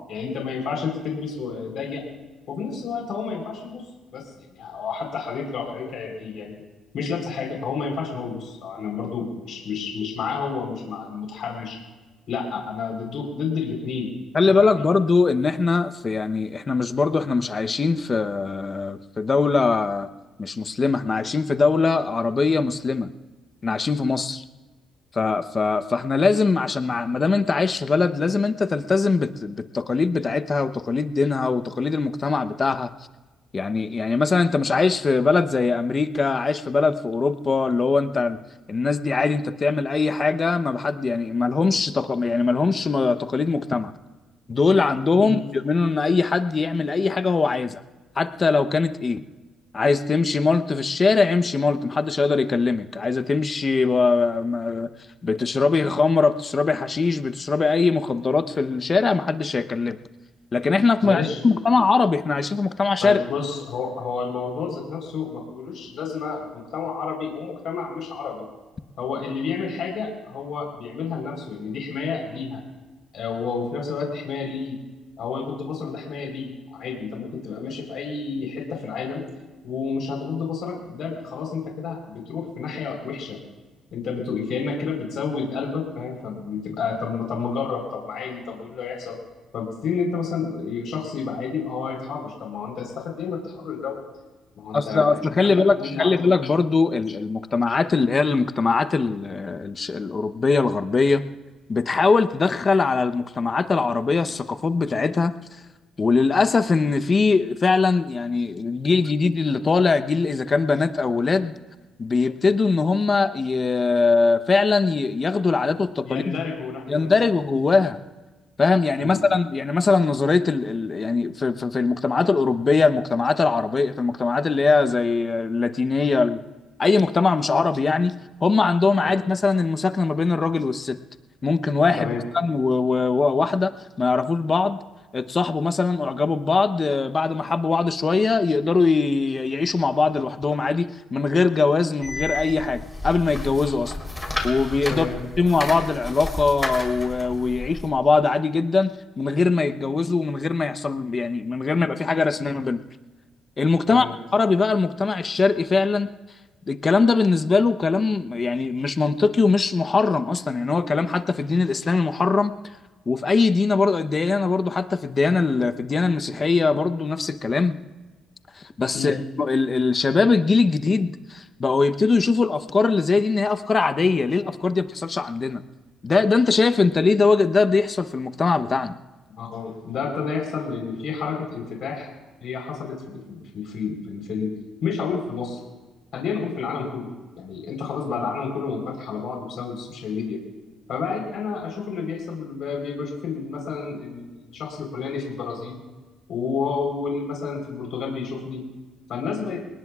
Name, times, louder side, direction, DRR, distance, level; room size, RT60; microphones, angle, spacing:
voice 1, 0.1-2.0 2.5-3.8 4.1-4.2 4.5-6.6 6.9-11.8 12.3-14.1 14.6-14.8 45.2-45.3 61.0-61.5 63.0-68.5 69.0-72.6 73.1-74.8 75.2-79.2 79.6-83.4 83.9-89.2 89.5-94.0 94.5-95.1 95.5-96.3 116.0-117.3 119.0-119.2 132.0-132.2 144.9-145.2 153.9-154.1 168.9-169.1 179.4-182.1 182.4-184.5 184.8-185.6 186.1-187.1 187.4-190.4 190.9-195.8 196.3-198.6 199.1-199.6, left 5 dB, 70° left, 0 dB, 4.0 m, -30 dB
voice 2, 14.3-20.1 20.4-23.1 23.6-24.4 25.1-32.9 33.5-38.4 38.7-43.9 44.5-47.8 48.2-49.2 49.7-54.9 55.2-60.0 60.5-63.2 94.7-101.2 101.7-105.3 106.0-111.5 112.0-116.4 116.9-118.0 118.6-126.4 126.8-128.2 128.4-131.0 131.4-134.8 135.1-143.9 144.4-145.1 145.4-152.8 153.6-156.1 156.7-162.5 163.1-167.8 168.8-175.6 176.0-179.0, left 4 dB, 35° left, 9 dB, 0.8 m, -21 dB
sound 1, 142.0-147.9, left 2 dB, 5° left, 3.6 m, -32 dB
29.5 x 19.0 x 2.4 m, 1.2 s
cardioid pair, 90°, 0 cm